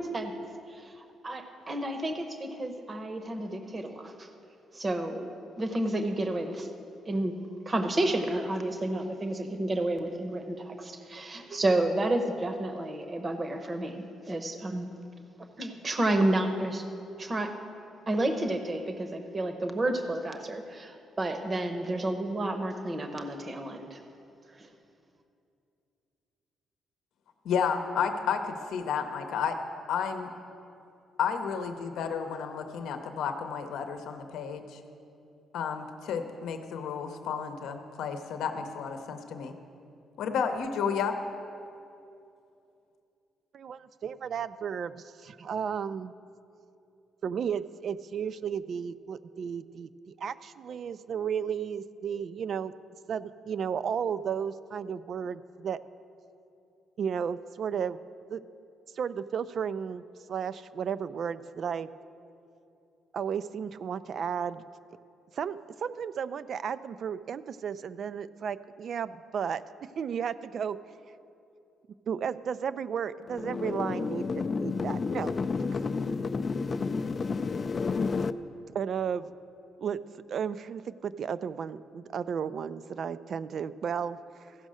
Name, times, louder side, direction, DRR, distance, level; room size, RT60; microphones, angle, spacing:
voice 1, 0.7-4.3 4.7-5.3 5.6-6.8 7.1-7.4 7.7-14.9 15.6-16.9 17.2-17.5 18.1-24.0 24.6-24.7, right 1 dB, 30° right, 6 dB, 0.9 m, -30 dB
voice 2, 27.4-29.6 29.9-30.3 31.2-34.8 35.5-39.5 40.2-41.2, left 6 dB, 80° left, 6 dB, 0.7 m, -31 dB
voice 3, 43.5-46.1 47.2-52.7 53.1-55.8 57.0-58.0 58.3-58.4 58.9-61.9 63.1-64.6 65.3-70.8 72.1-74.3 74.6-75.4 75.7-75.9 78.7-79.3 79.8-80.0 80.3-84.5, right 7 dB, 60° right, 15 dB, 0.3 m, -33 dB
sound 1, 73.3-78.3, left 4 dB, 35° left, 0.3 m, -30 dB
15.0 x 5.3 x 6.3 m, 2.7 s
cardioid pair, 90°, 0 cm